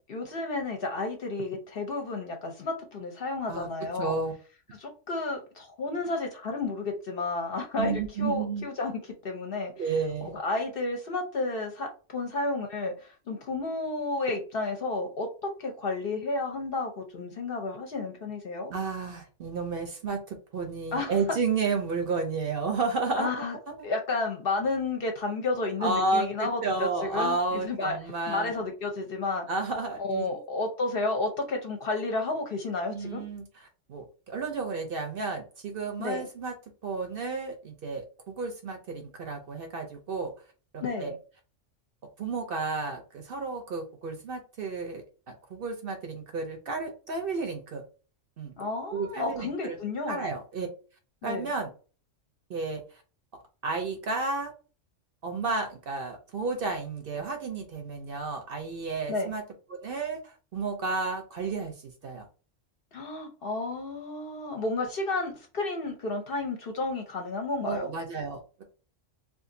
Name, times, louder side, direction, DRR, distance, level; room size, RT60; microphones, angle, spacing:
voice 1, 0.1-4.2 4.8-9.9 10.2-18.7 20.9-21.1 23.2-23.6 23.8-28.0 28.3-29.5 30.0-33.2 36.0-36.2 40.8-41.1 48.6-50.2 51.2-51.5 59.1-59.3 62.9-67.9, left 3 dB, 55° left, 3 dB, 0.8 m, -32 dB
voice 2, 4.0-4.3 7.8-8.6 9.8-10.4 18.7-23.3 23.7-23.9 25.8-28.6 29.5-30.2 32.9-36.5 36.8-40.3 40.7-41.1 42.2-47.8 48.4-48.5 48.9-49.8 50.1-50.7 51.2-51.7 52.5-52.8 53.6-54.5 55.2-59.4 59.7-62.2 67.6-68.6, right 4 dB, 55° right, 3 dB, 0.8 m, -32 dB
2.6 x 2.4 x 3.7 m, 0.36 s
omnidirectional pair, 1.3 m